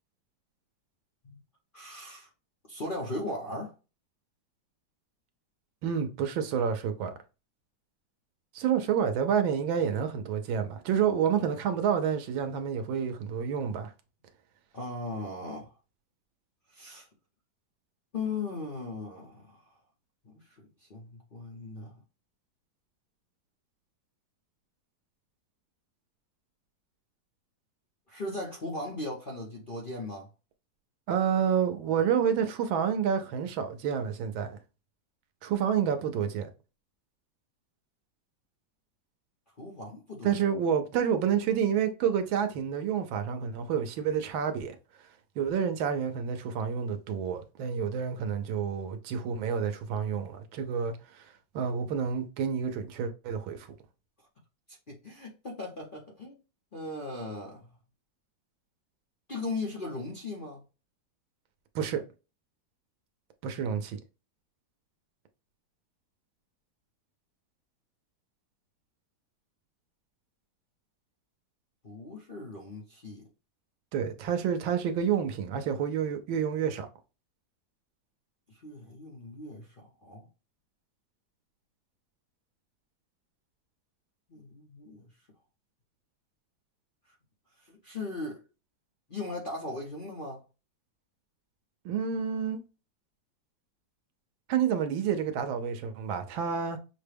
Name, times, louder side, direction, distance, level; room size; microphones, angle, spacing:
voice 1, 1.7-2.3 2.7-3.7 14.7-15.7 16.7-17.1 18.1-19.6 20.2-21.9 28.1-30.3 39.6-40.4 54.9-56.4 56.7-57.7 59.3-60.6 71.8-73.3 78.5-80.3 84.3-85.1 87.6-88.4 89.1-90.4, left 2 dB, 40° left, 0.7 m, -38 dB
voice 2, 5.8-7.1 8.5-13.9 31.1-34.6 35.4-36.5 40.2-44.7 45.4-51.2 51.5-53.7 61.7-62.0 63.4-64.0 73.9-76.9 91.8-92.6 94.5-96.8, right 7 dB, 85° right, 1.5 m, -29 dB
6.4 x 2.2 x 3.3 m
omnidirectional pair, 2.1 m